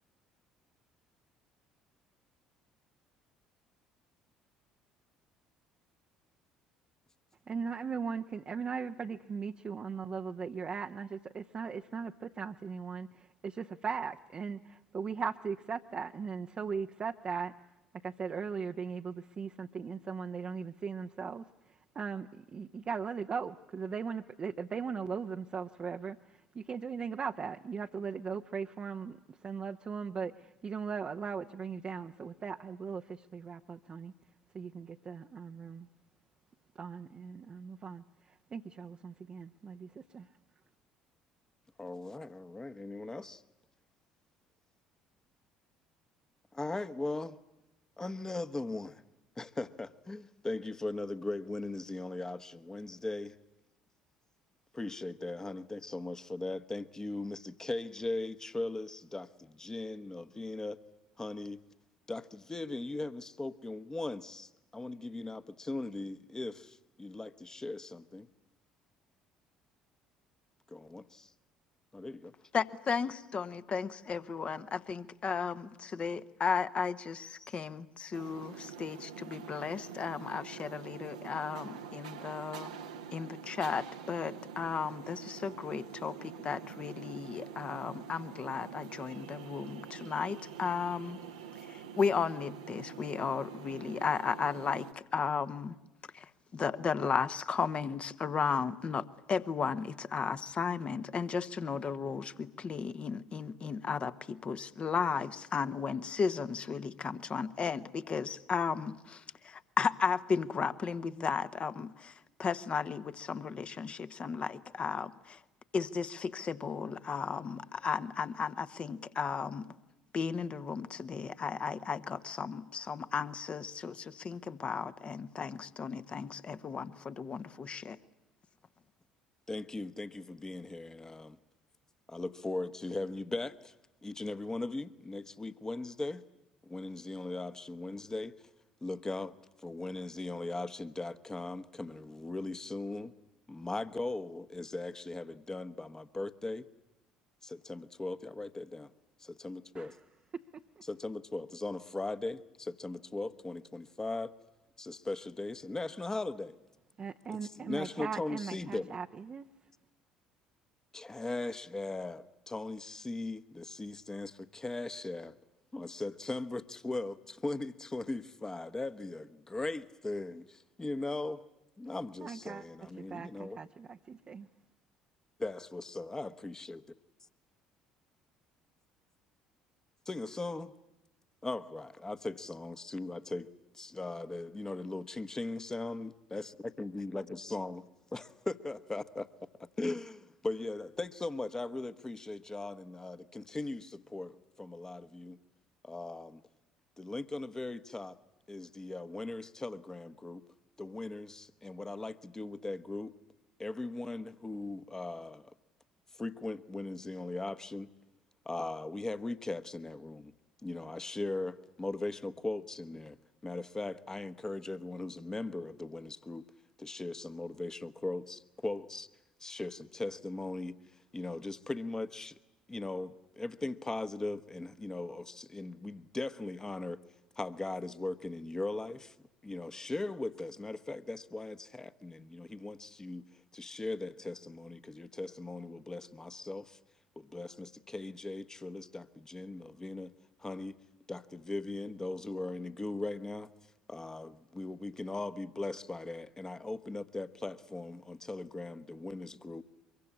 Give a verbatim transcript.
And not everyone can. Every not everybody can meet you on the level that you're at. And I just, it's not, it's not a put down to anyone. It's just a fact. And but we have to accept that. And then so we accept that. Like I said earlier, being able to see something in someone they don't even see in themselves. Um, you, you got to let it go, because if they want to, if they want to loathe themselves forever, you can't do anything about that. You have to let it go, pray for them, send love to them, but you don't allow, allow it to bring you down. So with that, I will officially wrap up, Tony, so you can get the um, room done and uh, move on. Thank you, Charles, once again. Love you, sister. All right, all right. Anyone else? All right, well, another one. Thank you for another great Winning is the Only Option Wednesday. Appreciate that, honey. Thanks so much for that. Thank you, Mister K J, Trellis, Doctor Jen, Melvina, honey. Doctor Vivian, you haven't spoken once. I want to give you an opportunity if you'd like to share something. Go on once. Oh, there you go. Th- thanks, Tony. Thanks, everyone. I think um, today I, I just came to stage to be blessed. Um, I've shared a little um, in the in the chat, but um, this is a great topic that really um, I'm glad I joined the room tonight. Um, we all need this. We all really. I I, I like. Um, The, the last comments around not everyone, it's our assignment, and just to know the roles we play in, in, in other people's lives and when seasons really come to an end, because um, I, I've been grappling with that um, personally with some relationships. I'm like, um, is this fixable? Um, and, and, and I think um, being in the room today, I, I, I got some some answers to, to think about. And thanks, Tony. Thanks, everyone, for the wonderful share. Thank you. Thank you for being here. And um, I look forward to having you back, each and every one of you, next week, Wednesday. Winning is the Only Option Wednesday. Look out for winning is the only option dot com coming really soon. My goal is to actually have it done by my birthday, September twelfth. Y'all write that down. September twelfth. September twelfth. It's on a Friday, September twelfth, twenty twenty-five. It's a special day. It's a national holiday. And, and, it's and National cat, Tony C Day. Cash App. Tony C. The C stands for Cash App on September twelfth, twenty twenty-five. That'd be a great thing. You know, I'm just I got, saying. I mean, back. you know, I got you back, T J. That's what's up. I appreciate that. Sing a song? All right. I take songs too. I take uh, the, you know, the little ching ching sound. That's that can be like a song. But yeah, thanks so much. I really appreciate y'all and uh, the continued support from a lot of you. Um, the link on the very top is the uh, Winners Telegram group, the Winners. And what I like to do with that group, everyone who uh, frequent Winning is the Only Option, Uh, we have recaps in that room. You know, I share motivational quotes in there. Matter of fact, I encourage everyone who's a member of the Winners Group to share some motivational quotes, quotes, share some testimony, you know, just pretty much, you know, everything positive. And, you know, and we definitely honor how God is working in your life. You know, share with us. Matter of fact, that's why it's happening. You know, he wants you to share that testimony because your testimony will bless myself, will bless Mister K J, Trillis, Doctor Jen, Melvina, Honey, Doctor Vivian, those who are in the G U right now. Uh, we we can all be blessed by that. And I open up that platform on Telegram, the Winners Group,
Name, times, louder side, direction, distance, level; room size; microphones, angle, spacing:
voice 1, 7.5-17.5 18.0-21.4 21.9-34.1 34.5-35.9 36.8-38.0 38.5-40.3 149.7-149.9 150.3-150.6 157.0-159.5 172.2-172.6 173.1-174.5, right 6 dB, 35° right, 0.9 m, -39 dB
voice 2, 41.8-43.4 46.5-47.4 48.0-49.0 49.4-53.4 54.7-60.8 61.2-61.6 62.1-68.3 70.7-71.3 71.9-72.3 77.4-77.5 129.5-131.4 132.1-133.7 134.0-136.2 136.6-138.3 138.8-143.1 143.5-146.7 147.4-148.9 149.2-150.0 150.8-154.3 154.8-156.6 157.3-159.0 160.9-165.4 165.7-171.4 171.8-173.6 175.4-176.8 180.1-180.7 181.4-183.5 183.7-195.4 195.8-196.4 197.0-198.2 198.5-200.4 200.8-203.1 203.6-205.5 206.1-207.9 208.4-210.3 210.6-216.5 216.8-219.1 219.4-220.8 221.1-222.4 222.7-227.0 227.4-229.1 229.4-233.2 233.5-236.8 237.2-240.1 240.4-240.8 241.1-243.5 243.9-249.6, left 2 dB, 15° left, 1.3 m, -39 dB
voice 3, 72.5-82.7 83.1-91.2 91.7-95.8 96.1-115.4 115.7-119.7 120.1-128.0, left 6 dB, 35° left, 1.3 m, -35 dB
sound 1, 78.1-94.9, right 7 dB, 75° right, 1.3 m, -46 dB
24.5 x 23.5 x 9.6 m
figure-of-eight pair, 55°, 3 cm